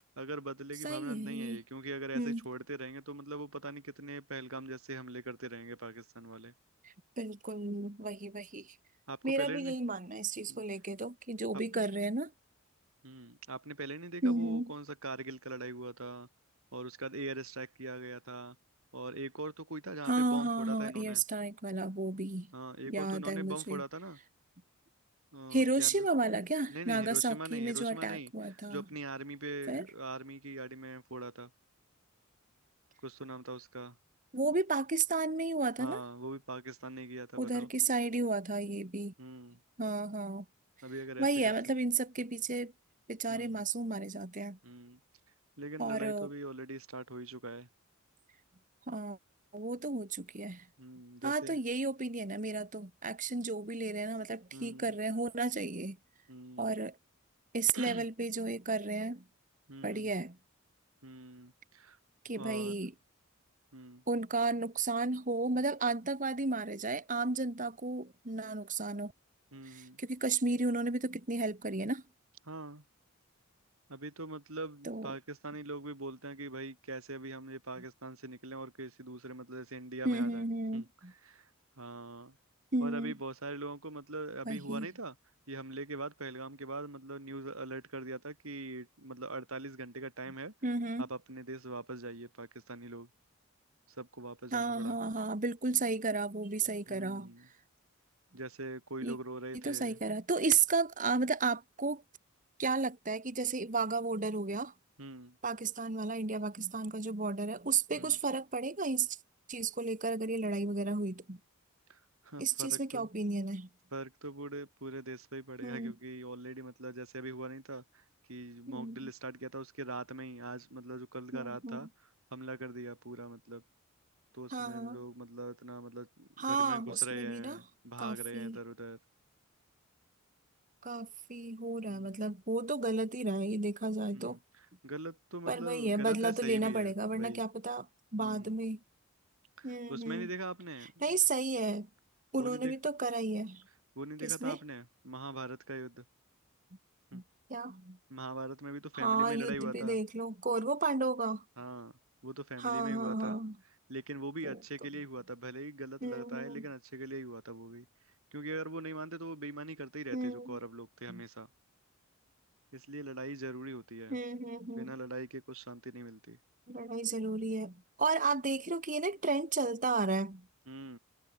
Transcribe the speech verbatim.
अगर बदले की सही भावना है नहीं है ये। ये, क्योंकि अगर ऐसे हम्म। छोड़ते रहेंगे तो मतलब वो पता नहीं कितने पहलगाम जैसे हमले करते रहेंगे पाकिस्तान वाले। बिल्कुल। वही वही। आपको मेरा पहले भी ने यही मानना है इस चीज को लेके तो, कि जो भी आपने कर रहे हैं ना। हम्म आपने पहले नहीं देखा वो हम्म। कौन सा कारगिल का लड़ाई हुआ था, और उसके बाद एयर स्ट्राइक किया गया था, और एक और तो कोई था जहाँ पे हाँ बॉम्ब हाँ फोड़ा था हाँ, एयर इन्होंने। स्ट्राइक वाला वो भी हाँ, एक और तो याद है इन्होंने बम मुझे। फोड़ा था ना। अ, क्या ना। हिरोशिमा वाला क्या? नहीं नहीं, हिरोशिमा नागासाकी नहीं, में जो हिरोशिमा अटैक नहीं। हुआ था। जो अपनी आर्मी पे, फिर आर्मी की गाड़ी में फोड़ा था, कुछ तो नाम था उसका। वो भी पाकिस्तान में ही हुआ था ना? हाँ, वो भी पाकिस्तान ने किया था, उधर बताओ। की साइड ही हुआ था ये भी। हम्म हाँ हाँ। अभी अगर ऐसे वही है, करते। मतलब इन सब के पीछे बेचारे हम्म मासूम मारे जाते हैं। हम्म लेकिन और लड़ाई तो अभी ऑलरेडी स्टार्ट हो ही चुका है। हाँ, वो तो हो चुकी है। हम्म हाँ, तो जैसे। यही ओपिनियन है मेरा तो। एक्शन जो भी ले रहे हैं ना, मतलब ठीक कर हम्म रहे हैं, होना चाहिए। हम्म और इस लेवल पे जो ये कर रहे हैं, हम्म बढ़िया है। हम्म कि और भाई हम्म उनका नुकसान हो, मतलब आतंकवादी मारे जाए, आम जनता को ना नुकसान हो। हम्म क्योंकि कश्मीरी उन्होंने भी तो कितनी हेल्प करी है ना। हाँ, अभी तो मतलब तो पाकिस्तानी लोग भी बोलते हैं कि भाई कैसे अभी हम ये पाकिस्तान से निकलें और किसी दूसरे मतलब जैसे इंडिया में हम्म आ जाएं। हम्म हम्म हम्म हाँ। और अभी हम्म, बहुत सारे लोगों को मतलब अभी हुआ वही। नहीं था, ये हमले के बाद, पहलगाम के बाद मतलब न्यूज़ अलर्ट कर दिया था कि मतलब अड़तालीस घंटे का टाइम है, हम्म हम्म। आप अपने देश वापस जाइए, पाकिस्तानी लोग सबको वापस जाना हाँ पड़ा। हाँ हाँ, बिल्कुल सही करा, वो भी सही करा। हम्म जैसे कोई ये लोग रो रहे ये तो थे। सही करा। तो इसका आ, मतलब आपको क्या लगता है कि जैसे वाघा बॉर्डर हो गया, हम्म पाकिस्तान वाला, इंडिया पाकिस्तान का जो बॉर्डर है, उस पे हम्म कुछ फर्क पड़ेगा इस चीज को लेकर, अगर ये लड़ाई वगैरह हुई तो? हाँ, इस चीज फर्क में क्या तो ओपिनियन है? फर्क तो पूरे पूरे देश पे ही पड़ेगा, हम्म क्योंकि ऑलरेडी मतलब जैसे अभी हुआ नहीं था कि मॉक ड्रिल हम्म स्टार्ट किया था, उसके रात में ही आज मतलब जो कल का हम्म रात था, हम्म। हमला कर दिया पूरा मतलब। तो हाँ उसमें हाँ लोग मतलब इतना मतलब घर में हाँ, घुस रहे उसमें भी ना हैं, भाग रहे काफी हैं इधर उधर। काफी हो रहा है, मतलब वो तो गलत ही रहा है ये देखा जाए तो। हम्म गलत तो पर वही मतलब है, गलत बदला है, तो सही लेना भी है पड़ेगा, वरना भाई। क्या पता बाद हम्म में। हम्म उसमें नहीं हम्म। देखा आपने, नहीं, सही है। वो नहीं उन्होंने भी देख तो करा ही है। वो नहीं देखा था किसने? आपने, महाभारत का युद्ध। हम्म, क्या? महाभारत में भी तो फैमिली हाँ, में लड़ाई युद्ध हुआ भी था। देख लो, कौरवों पांडवों का। हाँ, वो तो हाँ फैमिली में ही हाँ हुआ था। हाँ। लेकिन वो भी वो अच्छे के तो। लिए ही हुआ था, भले ही गलत हम्म लगता है हम्म लेकिन अच्छे के लिए ही हुआ था वो भी। क्योंकि अगर वो नहीं मानते तो वो बेईमानी करते ही रहते, जो हम्म कौरव लोग थे हमेशा। इसलिए लड़ाई जरूरी होती है, हम्म हम्म बिना हम्म। लड़ाई के कुछ शांति नहीं मिलती। लड़ाई जरूरी है। और आप देख रहे हो कि ये ना ट्रेंड चलता आ रहा है। हम्म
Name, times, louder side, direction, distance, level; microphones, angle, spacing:
voice 1, 0.2-6.5 9.1-9.7 10.5-10.6 13.0-16.3 16.7-18.6 18.9-21.2 22.5-24.2 25.3-25.9 26.7-31.5 33.0-33.9 35.8-37.7 39.2-39.6 40.8-41.5 43.3-43.6 44.6-45.0 45.6-47.7 50.8-51.5 54.5-54.9 56.3-56.7 57.7-58.0 59.7-60.1 61.0-62.0 62.3-62.7 63.7-64.0 69.5-70.0 72.4-72.8 73.9-80.4 80.7-80.9 81.2-81.5 81.8-82.3 82.8-85.1 85.5-90.5 91.0-93.1 93.9-95.0 96.9-97.5 98.3-100.0 105.0-105.4 108.0-108.2 111.9-113.1 113.9-118.0 118.3-121.9 122.3-123.6 124.3-129.0 131.9-132.1 134.1-134.4 134.8-137.4 138.2-138.5 139.6-141.0 142.4-142.7 143.9-146.0 147.1-147.2 148.1-150.0 151.6-151.9 152.2-153.3 153.9-157.9 158.3-161.5 162.7-164.2 164.8-166.4 170.7-171.0, right 2 dB, 80° right, 5.0 m, -42 dB
voice 2, 0.8-1.6 2.1-2.4 6.8-8.8 9.2-12.3 14.2-14.7 20.0-22.5 22.9-23.8 25.5-28.8 29.7-29.9 34.3-36.0 37.4-39.1 39.8-40.5 41.2-42.7 43.1-44.6 45.8-46.3 48.9-49.2 49.5-50.7 51.2-56.0 56.6-57.0 57.5-59.2 59.8-60.4 62.2-62.9 64.1-69.1 69.7-72.0 74.8-75.1 80.0-81.1 82.7-83.2 84.5-84.9 90.6-91.0 94.5-97.3 99.0-99.2 99.5-102.0 102.6-104.7 105.4-109.2 109.5-111.4 112.4-113.7 115.6-115.9 118.7-119.1 121.3-121.9 124.5-125.0 126.4-127.6 128.0-128.6 130.8-134.4 135.5-138.8 139.6-140.3 141.0-141.9 142.3-143.6 144.2-144.6 147.1-147.2 147.5-148.0 148.9-151.4 152.6-153.5 154.4-154.6 156.0-156.6 160.1-160.6 161.1-161.2 164.1-164.9 166.7-170.5, right 3 dB, 35° right, 1.8 m, -33 dB
head